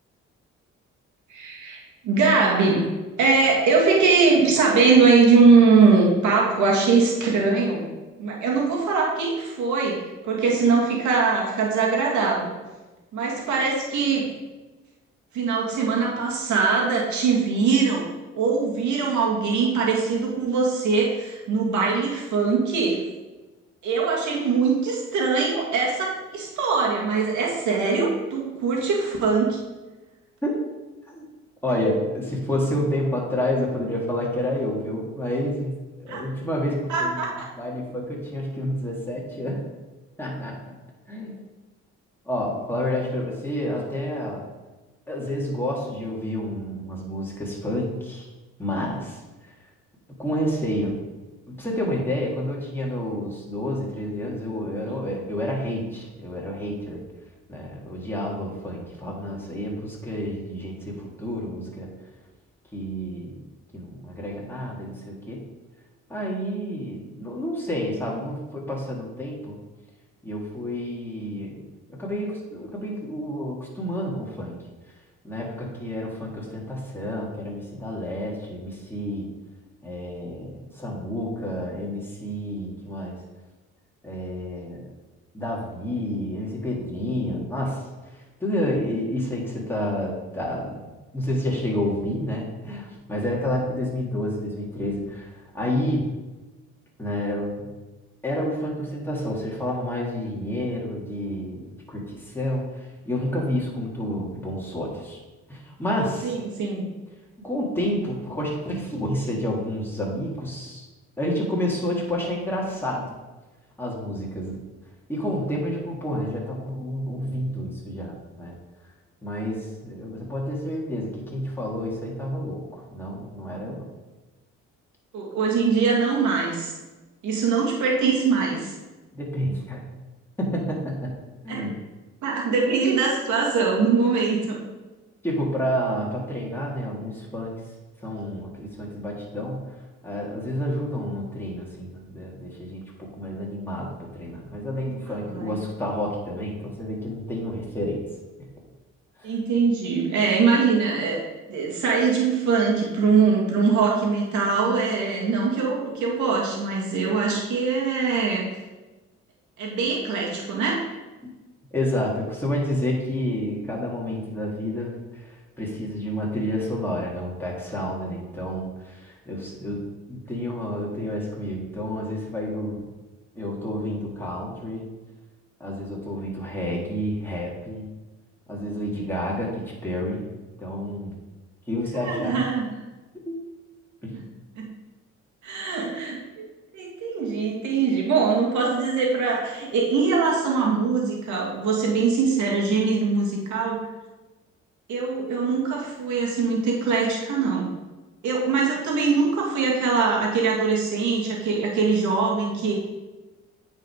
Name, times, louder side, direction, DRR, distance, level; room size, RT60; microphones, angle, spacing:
voice 1, 1.3-2.8 3.2-7.9 8.2-12.5 13.1-14.3 15.3-18.1 18.3-23.0 23.8-29.6 36.1-36.2 36.9-37.5 54.9-55.0 106.2-106.8 125.1-126.7 127.2-128.7 131.5-131.6 132.2-134.6 145.3-145.6 149.2-151.2 151.5-158.5 159.6-160.8 182.0-182.7 184.1-184.2 184.6-184.7 185.4-186.5 186.7-193.9 194.9-197.7 198.2-202.8, right 4 dB, 75° right, -2 dB, 2.5 m, -22 dB
voice 2, 31.6-37.3 37.6-39.6 40.2-40.6 41.1-41.3 42.2-44.4 45.1-48.3 48.6-49.2 50.2-51.0 51.5-57.0 57.5-61.9 62.7-63.4 63.7-65.4 66.1-69.6 70.2-71.6 71.9-74.6 75.2-79.3 79.8-83.2 84.0-84.9 85.3-87.9 88.1-90.7 91.1-96.1 97.0-97.7 98.2-105.2 105.5-106.3 107.4-110.9 111.2-113.1 113.8-114.6 115.1-118.5 119.2-123.9 129.1-129.8 130.4-131.1 131.4-131.7 135.2-137.5 138.0-139.6 140.0-148.0 148.4-148.5 149.2-149.3 161.7-172.8 173.3-174.9 175.6-177.9 178.5-180.2 180.6-181.1 181.7-182.4 183.1-183.4 184.0-184.2, equal, 5° left, -4 dB, 3.3 m, -29 dB
9.0 x 5.5 x 5.0 m, 1.2 s
supercardioid pair, 70°, 29 cm